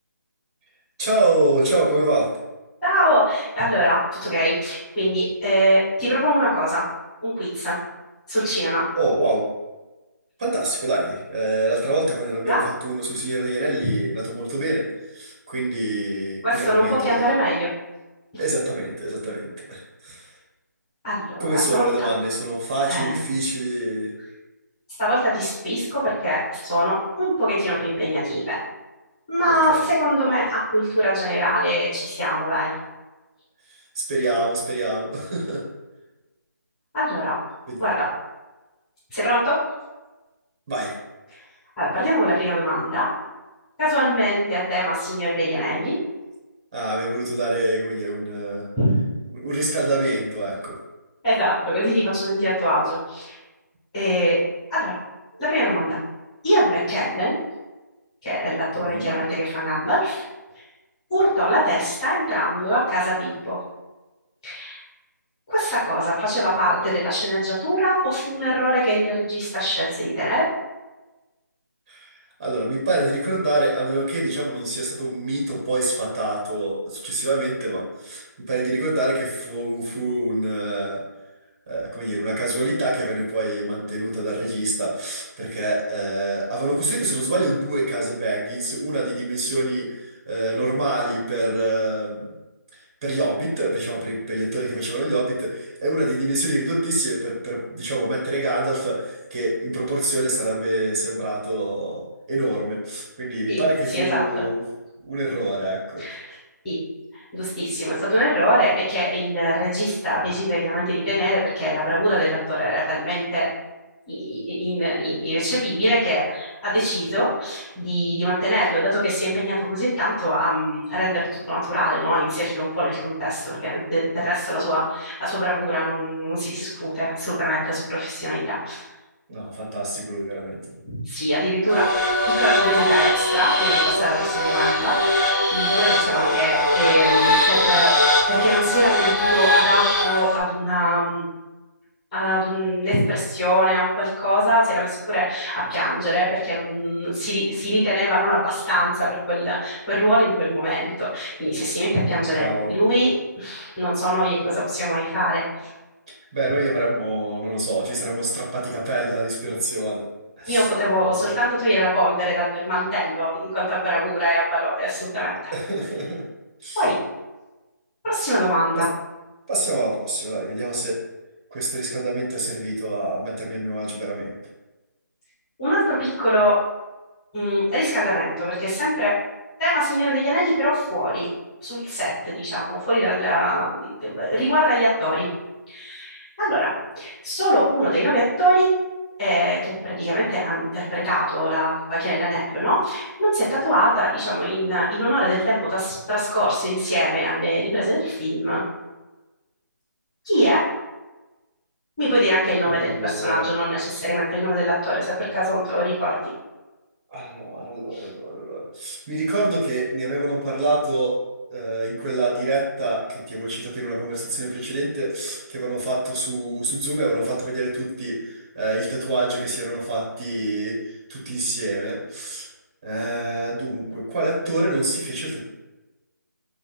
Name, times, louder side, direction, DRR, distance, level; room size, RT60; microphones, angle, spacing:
voice 1, 1.0-2.3 9.0-9.5 10.4-17.2 18.4-20.3 21.4-24.1 29.4-29.9 34.0-35.6 37.7-37.8 40.7-40.9 46.7-48.7 49.3-50.8 58.8-59.1 71.9-72.1 72.4-81.0 81.7-92.3 92.7-104.6 105.0-106.0 129.3-130.6 152.3-152.7 156.3-160.0 160.4-160.7 161.0-161.4 165.5-166.2 166.6-166.8 168.8-168.9 169.5-171.0 171.5-174.3 202.6-203.5 207.1-211.2 211.5-222.5 222.8-225.4, right 2 dB, 20° right, -4 dB, 0.5 m, -25 dB
voice 2, 2.8-6.8 7.2-7.8 8.3-8.8 12.4-12.6 16.4-17.7 18.3-18.4 21.0-21.8 22.9-23.2 25.0-28.6 29.3-32.7 36.9-37.3 37.8-38.0 39.1-39.6 41.8-43.1 43.8-45.9 48.8-49.0 51.2-53.4 53.9-54.4 54.7-55.0 55.4-55.9 56.4-57.3 58.2-60.2 61.1-63.6 64.4-64.8 65.5-70.5 103.5-103.6 103.9-104.2 106.0-106.4 106.6-106.8 107.1-113.5 114.1-128.8 130.8-131.8 132.4-137.9 138.3-141.2 142.1-153.1 153.4-155.7 160.4-165.5 166.7-167.0 168.0-168.8 175.6-176.5 177.3-179.1 179.6-181.3 181.6-185.3 185.7-186.7 186.9-188.7 189.2-198.6 200.2-200.6 202.0-206.2 207.9-208.1, equal, 15° left, -14 dB, 1.2 m, -23 dB
sound 1, 131.7-140.4, left 1 dB, 70° left, 0.9 m, -20 dB
2.8 x 2.8 x 2.3 m, 1.1 s
figure-of-eight pair, 165°, 10 cm